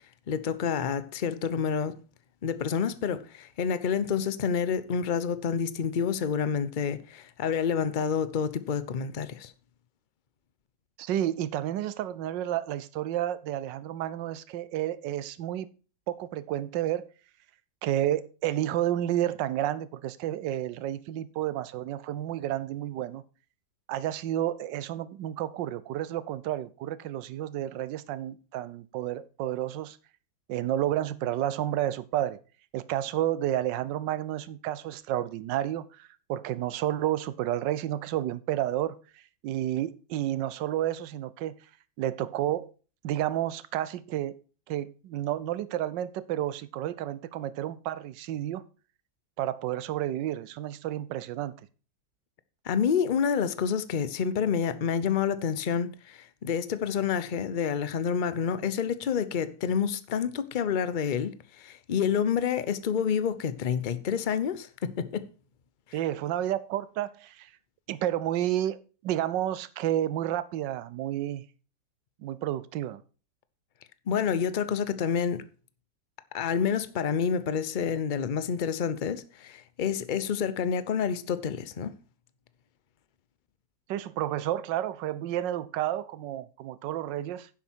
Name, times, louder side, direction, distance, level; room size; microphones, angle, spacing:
voice 1, 0.3-2.0 2.4-9.5 52.6-65.2 74.1-75.4 76.3-81.9, left 7 dB, 50° left, 0.6 m, -28 dB
voice 2, 11.0-15.7 16.1-17.1 17.8-23.2 23.9-30.0 30.5-32.4 32.7-41.6 42.0-42.7 43.0-44.4 44.7-48.6 49.4-51.6 65.9-67.5 67.9-71.4 72.2-73.0 83.9-87.5, right 12 dB, 85° right, 1.4 m, -31 dB
10.5 x 7.6 x 4.5 m
omnidirectional pair, 1.9 m